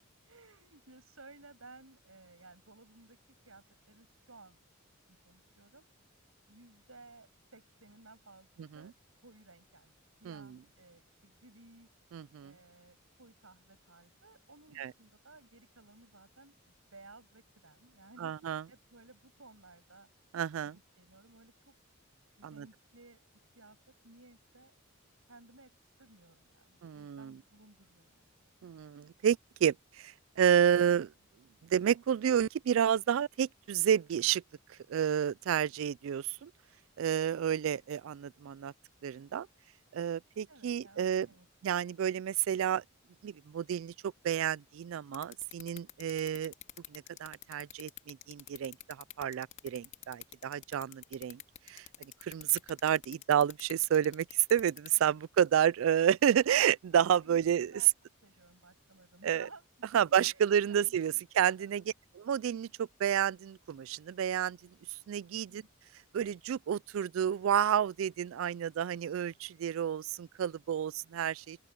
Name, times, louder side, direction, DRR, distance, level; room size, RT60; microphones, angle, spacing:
voice 1, 0.3-3.2 3.5-4.6 5.1-5.9 6.5-8.9 9.2-11.9 12.4-16.6 16.9-18.4 18.7-20.1 20.6-21.7 22.4-23.2 23.5-24.7 25.3-28.2 40.5-41.5 54.9-55.2 56.2-56.3 57.0-57.9 58.2-59.6 60.3-61.2 61.6-61.9 65.5-65.7, right 3 dB, 90° right, 7.3 m, -57 dB
voice 2, 12.1-12.5 14.8-14.9 18.2-18.6 20.3-20.7 22.6-22.7 26.8-27.4 28.6-31.1 31.7-34.4 34.9-36.5 37.0-38.7 39.0-39.5 39.9-41.3 41.6-42.8 43.2-46.5 46.9-48.7 49.2-51.4 51.7-51.8 52.2-57.7 59.2-59.4 59.9-61.8 62.2-64.6 65.1-65.6 66.1-71.6, right 9 dB, 70° right, 0.3 m, -30 dB
sound 1, 45.1-55.0, left 12 dB, 65° left, 2.3 m, -46 dB
open air
head